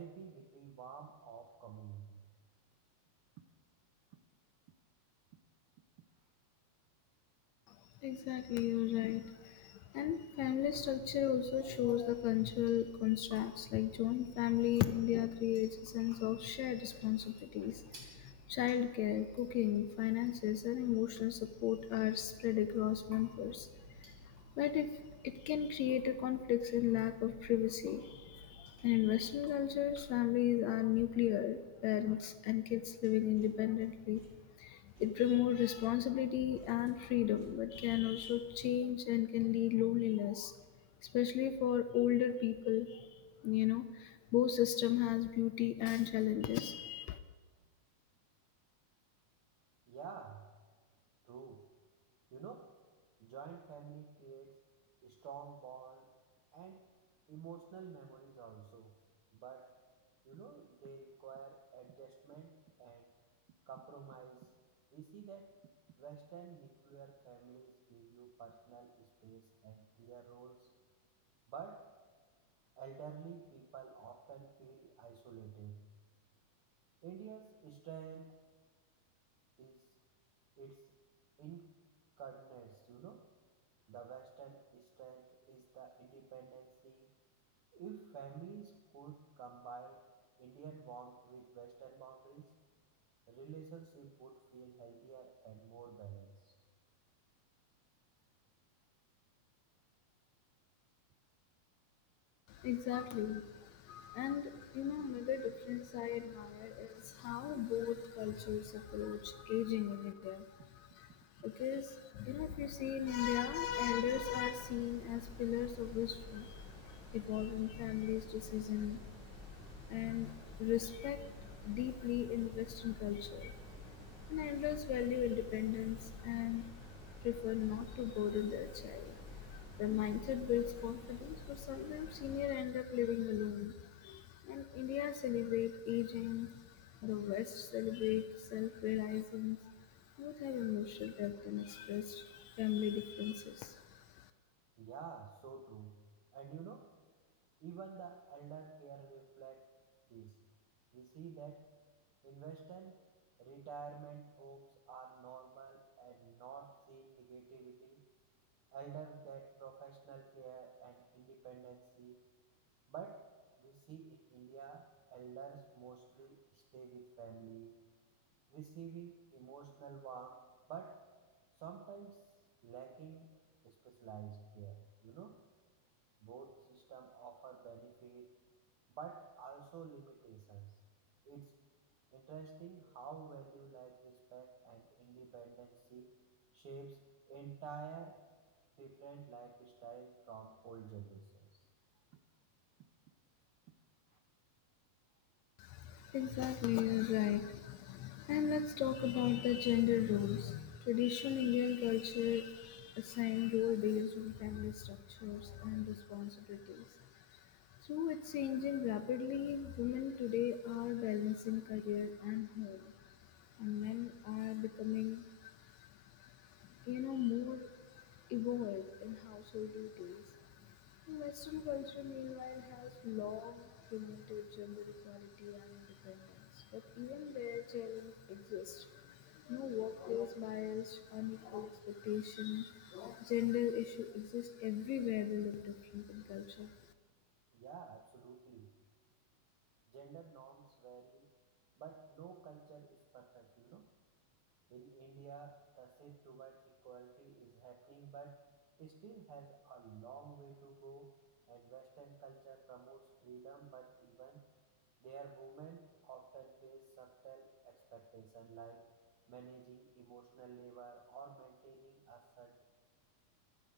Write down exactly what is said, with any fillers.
Anything in the form of commune. Exactly, you're right. And family structure also shows the cultural constructs like joint family in India creates a sense of shared responsibilities. Childcare, cooking, finances, and emotional support are spread across members. But if it can create a conflict and lack of privacy. And in Western cultures, families are nuclear, parents and kids living independently. It promotes responsibility and freedom, but can also change and can lead loneliness, especially for older people. You know, both system has beauty and challenges. Yeah, true. You know, joint family creates a strong bond and emotional memories also. But you know, they require adjustment and compromise. We see that Western nuclear families give you personal space and clear roles, but elderly people often feel isolated. India's strength is its incarnates, you know. The Western strength is the independency. If families could combine Indian warmth with Western boundaries, relationship would feel healthier and more balanced. Exactly. And you know, another difference I admire is how both cultures approach aging in India. Because you know, if you see in India, elders are seen as pillars of wisdom, evolving families' decision and respect deeply in Western culture. And elders value independence and prefer not to burden their child. The mindset builds confidence, but sometimes seniors end up living alone. And India celebrates aging, the West celebrates self-realizance. Both have emotional depth and express family differences. Yeah, so true. And you know, even the elder care reflect this. We see that in Western retirement homes are normal and not seen negativity. Elder get professional care and independency. But we see in India, elders mostly stay with family, receiving emotional warmth, but sometimes lacking specialized care. You know, both systems offer benefit but also limitations. It's interesting how value like respect and independency shapes entire different lifestyle from old generations. Exactly, you're right. And let's talk about the gender roles. Traditional Indian culture assign role based on family structures and responsibilities. Though it's changing rapidly, women today are balancing career and home, and men are becoming, you know, more evolved in household duties. Western culture, meanwhile, has long promoted gender equality and independence, but even there, challenges exist. No workplace bias, unequal expectation, gender issue exist everywhere. They look different in culture. Yeah, absolutely. Gender norms vary, but no culture is perfect, you know. In India, the shift toward equality is happening, but it still has a long way to go. And Western culture promotes freedom, but even their women often face subtle expectations like managing emotional labor or maintaining a certain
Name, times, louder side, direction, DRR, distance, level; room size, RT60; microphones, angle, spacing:
voice 1, 0.0-2.3 43.4-43.5 49.9-50.5 51.2-51.7 52.3-52.8 53.2-54.6 55.0-56.1 56.5-56.8 57.3-59.0 59.3-59.8 60.2-63.1 63.7-64.5 64.9-65.6 66.0-70.7 71.5-72.0 72.8-75.8 77.0-78.4 79.6-80.0 80.6-80.9 81.4-81.8 82.2-83.3 83.9-87.1 87.7-90.1 90.4-92.5 93.3-96.5 106.8-107.2 109.2-109.3 141.9-142.0 144.8-146.0 146.3-146.9 147.6-149.7 150.1-150.4 150.9-151.7 152.2-153.0 153.4-158.1 158.7-162.2 162.9-163.3 163.6-167.8 168.5-171.1 171.6-172.4 172.6-173.3 173.6-175.4 176.2-178.3 178.9-180.8 181.2-181.5 182.1-186.1 186.5-188.2 188.8-191.7 194.1-194.2 237.5-238.7 239.9-241.3 241.8-243.9 244.7-248.5 248.8-251.1 251.5-254.4 255.0-258.9 259.3-262.6, right 7 dB, 85° right, 6 dB, 1.2 m, -52 dB
voice 2, 8.0-34.2 34.6-40.6 41.0-47.2 102.5-111.1 111.4-119.0 119.8-124.0 124.3-139.7 140.2-144.3 195.6-236.8, left 12 dB, 80° left, 11 dB, 1.7 m, -36 dB
Chewing mastication, 10.6-30.0, equal, 35° right, 3.5 m, -57 dB
sound 1, 32.7-38.6, right 2 dB, 20° right, 2.3 m, -62 dB
sound 2, 113.0-132.4, left 1 dB, 60° right, 5.0 m, -51 dB
24.0 x 9.0 x 5.1 m, 1.4 s
omnidirectional pair, 3.4 m